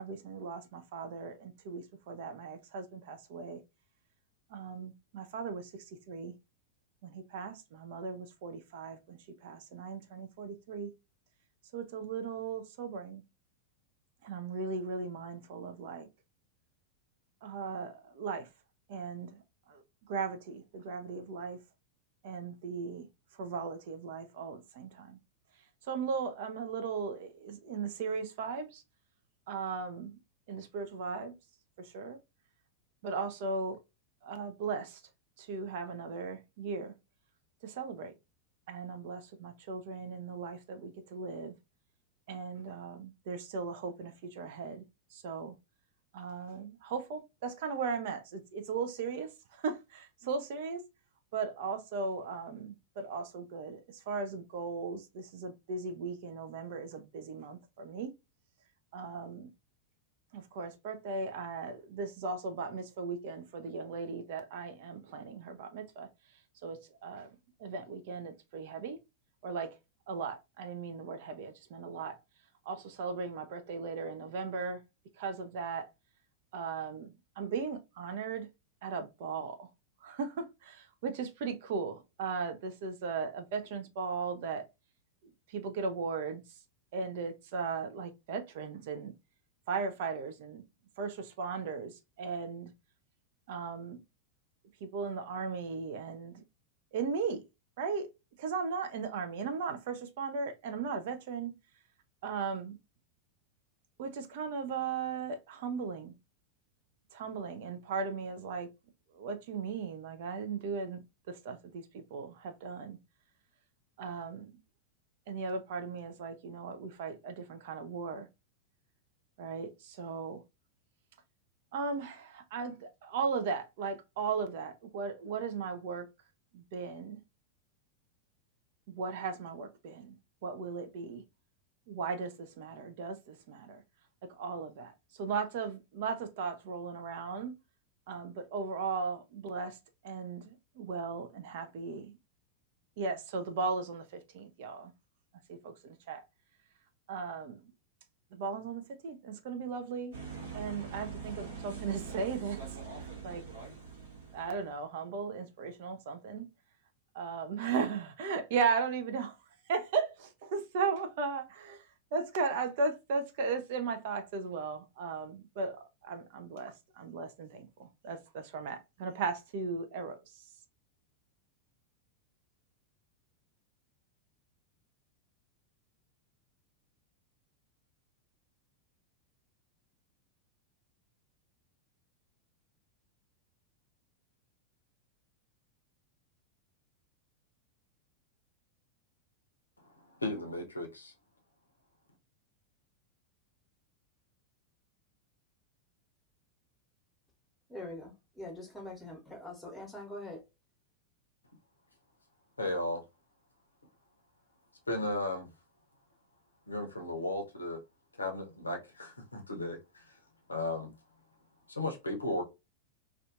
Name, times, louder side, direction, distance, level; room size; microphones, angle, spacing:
voice 1, 0.0-3.6 4.5-6.3 7.0-10.9 11.7-13.2 14.2-16.1 17.4-18.5 18.9-21.6 22.2-23.1 23.4-25.2 25.8-28.8 29.5-30.2 30.5-31.3 31.8-32.2 33.0-33.8 34.2-35.0 35.4-36.9 37.6-38.2 38.7-41.6 42.3-44.8 45.1-45.6 46.1-50.8 51.3-58.1 58.9-59.5 60.3-66.1 66.6-67.3 67.6-69.0 69.4-69.8 70.1-72.2 72.7-74.8 75.2-75.9 76.5-78.5 78.8-79.7 80.0-84.6 85.2-86.6 86.9-89.1 89.7-90.6 91.0-92.7 93.5-94.0 94.8-96.4 96.9-97.4 97.8-98.1 98.4-101.6 102.2-102.7 104.0-106.2 107.1-108.7 109.1-111.0 111.3-113.0 114.0-114.6 115.3-118.3 119.4-120.4 121.7-126.1 126.5-127.2 128.9-130.2 130.4-131.2 131.9-133.8 134.3-137.5 138.1-139.8 140.0-142.2 143.0-144.9 145.5-146.2 147.1-147.7 148.3-150.2 150.5-153.4 154.3-156.5 157.1-159.4 159.7-161.9 162.1-170.5, right 5 dB, 50° right, 0.4 m, -37 dB
sound 1, 150.1-154.7, right 5 dB, 70° right, 0.9 m, -43 dB
voice 2, 189.8-191.1 202.6-203.0 204.9-205.5 206.7-207.8 208.2-210.2 210.5-210.9 211.7-212.4, left 1 dB, 80° left, 0.6 m, -35 dB
voice 3, 197.7-200.4, left 1 dB, 5° left, 1.0 m, -44 dB
2.4 x 2.3 x 2.3 m
figure-of-eight pair, 90°, 0 cm